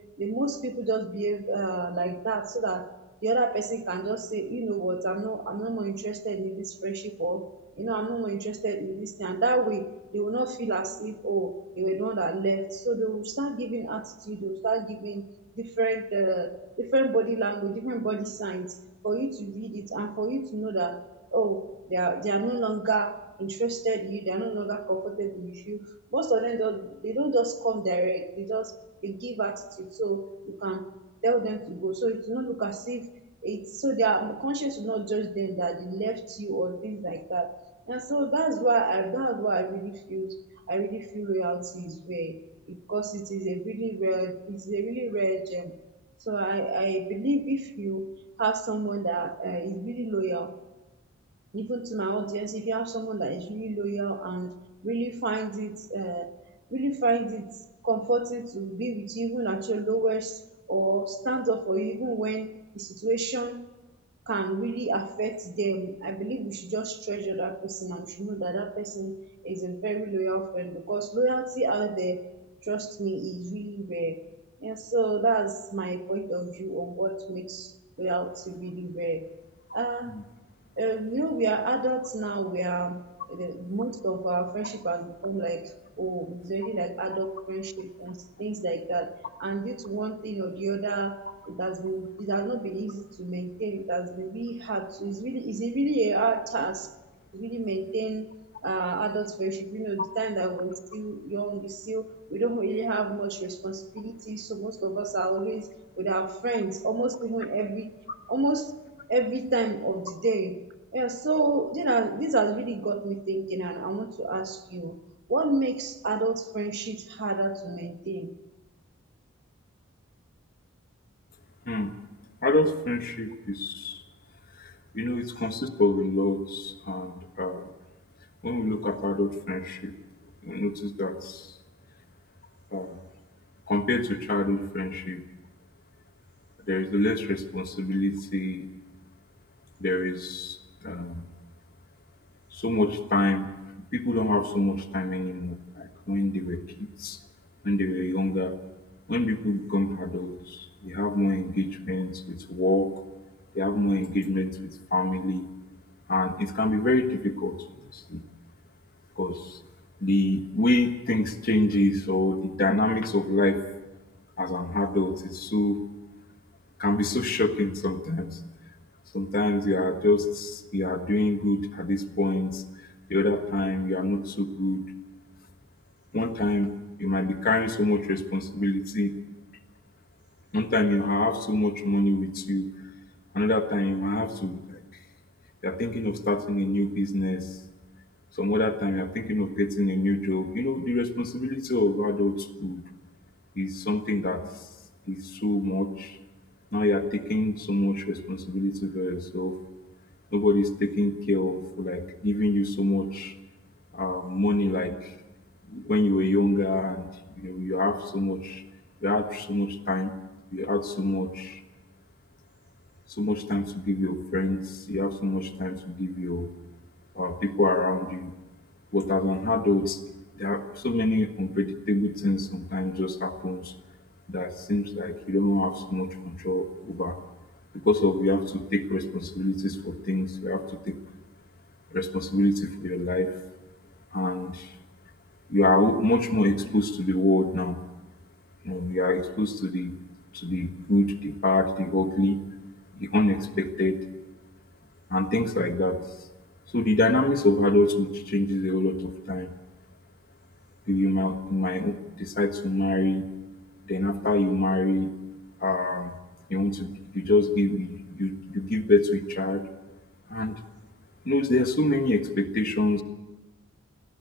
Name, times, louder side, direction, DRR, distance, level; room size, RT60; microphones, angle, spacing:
voice 1, 0.2-2.9 3.2-7.4 7.8-15.3 15.5-18.7 19.0-21.0 21.3-28.7 29.0-30.9 31.2-33.1 33.4-37.5 37.9-40.3 40.7-42.4 42.7-45.7 46.3-48.1 48.4-50.5 51.5-54.5 54.8-56.3 56.7-57.6 57.8-60.4 60.7-63.7 64.3-69.2 69.4-72.2 72.7-74.2 74.6-77.7 78.0-79.2 79.7-80.2 80.8-83.0 83.3-89.1 89.4-91.2 91.5-96.9 97.3-98.3 98.6-105.7 106.0-107.9 108.3-108.7 109.1-110.6 110.9-115.0 115.3-118.3, right 3 dB, 55° right, 9 dB, 1.2 m, -29 dB
voice 2, 122.4-124.0 124.6-127.7 128.4-129.9 130.4-131.5 132.7-133.0 133.7-135.2 136.7-138.7 139.8-141.2 142.5-143.5 143.9-146.6 147.0-147.2 147.6-148.5 149.1-152.9 153.5-155.5 156.1-157.6 157.9-158.2 159.2-159.6 160.0-163.6 164.4-165.8 166.8-168.4 169.1-172.6 173.1-174.8 176.1-176.7 177.0-179.2 180.5-182.7 183.3-184.8 185.6-187.5 188.3-192.8 193.6-194.4 195.1-196.2 196.7-199.6 200.3-203.3 203.9-205.1 205.7-207.1 207.4-208.6 209.0-210.1 210.5-211.6 213.2-216.5 217.1-218.3 218.9-220.0 220.4-223.7 224.3-227.2 227.7-231.0 231.9-233.4 234.1-234.7 235.5-237.8 238.6-239.9 240.3-242.4 242.9-244.0 245.1-246.0 246.7-249.5 250.9-253.3 253.9-255.1 255.6-256.2 256.5-259.6 260.3-260.6 261.2-263.0, left 2 dB, 45° left, 8 dB, 1.4 m, -26 dB
20.5 x 16.5 x 8.3 m, 1.1 s
head